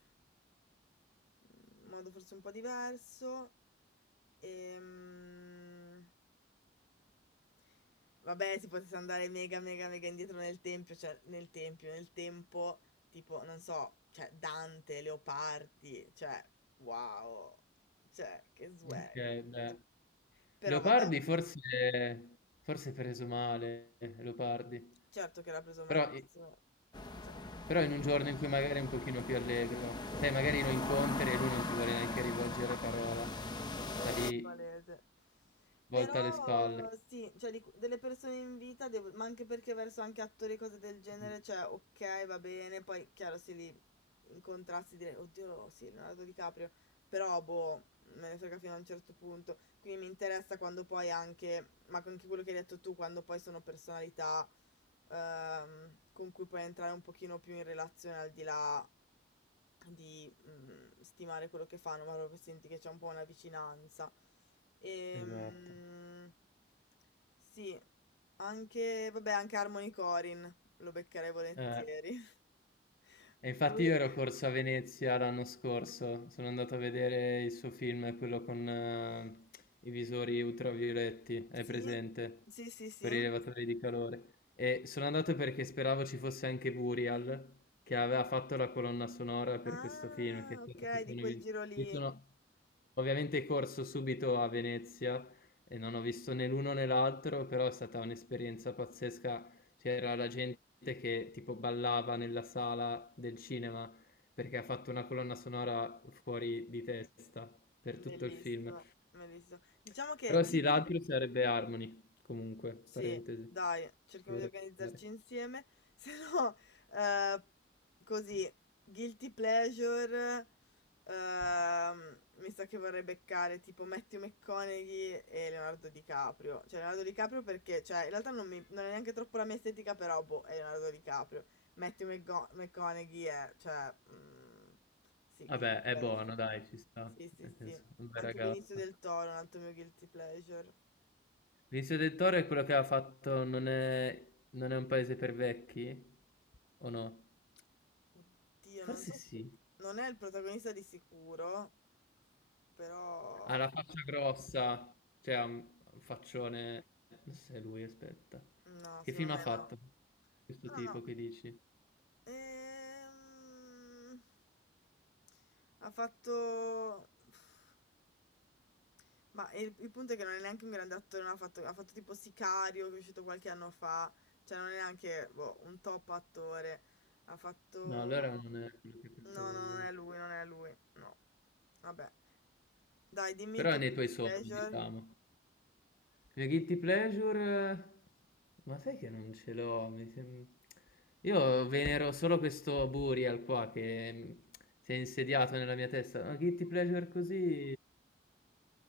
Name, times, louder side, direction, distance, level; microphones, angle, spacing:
voice 1, 1.7-3.5 4.4-6.1 8.2-12.8 13.1-16.5 16.8-17.6 18.1-19.2 20.6-21.1 25.1-26.1 26.4-26.5 27.1-27.4 27.8-27.9 30.7-30.8 34.4-35.0 35.9-43.8 44.3-46.7 47.1-49.6 49.8-54.5 55.1-58.9 59.8-64.1 64.8-66.3 67.6-67.8 68.4-70.5 70.8-72.3 73.1-73.3 73.7-73.9 81.7-82.0 82.6-83.3 89.7-92.0 108.0-108.8 109.1-109.6 109.8-110.6 113.0-113.2 113.5-115.6 116.0-117.4 118.1-118.5 118.9-120.5 121.1-131.4 131.8-134.7 135.4-135.6 135.9-136.1 137.2-137.8 138.2-140.7 148.1-148.2 148.6-149.2 149.8-151.7 152.8-153.6 158.7-159.7 160.6-161.0 162.3-164.2 165.8-167.1 167.3-167.4 169.3-174.1 174.5-176.8 177.3-178.4 179.2-181.1 181.8-182.1 183.1-183.7 184.2-184.8, left 3 dB, 75° left, 1.4 m, -41 dB
voice 2, 18.8-19.8 20.7-22.4 22.7-24.9 25.9-26.3 27.7-33.4 34.0-34.6 35.9-36.9 41.2-41.3 65.1-65.6 71.6-71.8 73.4-79.5 79.8-82.4 83.0-84.3 84.6-87.5 87.9-91.4 91.8-92.2 93.0-95.4 95.7-99.6 99.8-100.6 100.8-104.0 104.4-107.6 107.8-108.8 110.3-112.0 112.3-113.5 114.3-114.5 114.8-115.0 135.5-137.2 137.4-138.6 141.7-146.1 146.8-147.2 148.9-149.5 153.5-154.9 155.2-155.7 156.1-156.8 157.3-158.4 159.1-159.8 160.5-161.6 177.8-179.9 183.6-184.3 184.7-185.1 186.4-188.0 188.7-190.5 191.2-194.4 194.9-197.8, left 3 dB, 55° left, 0.9 m, -36 dB
sound 1, 26.9-34.3, left 2 dB, 25° left, 1.0 m, -40 dB
head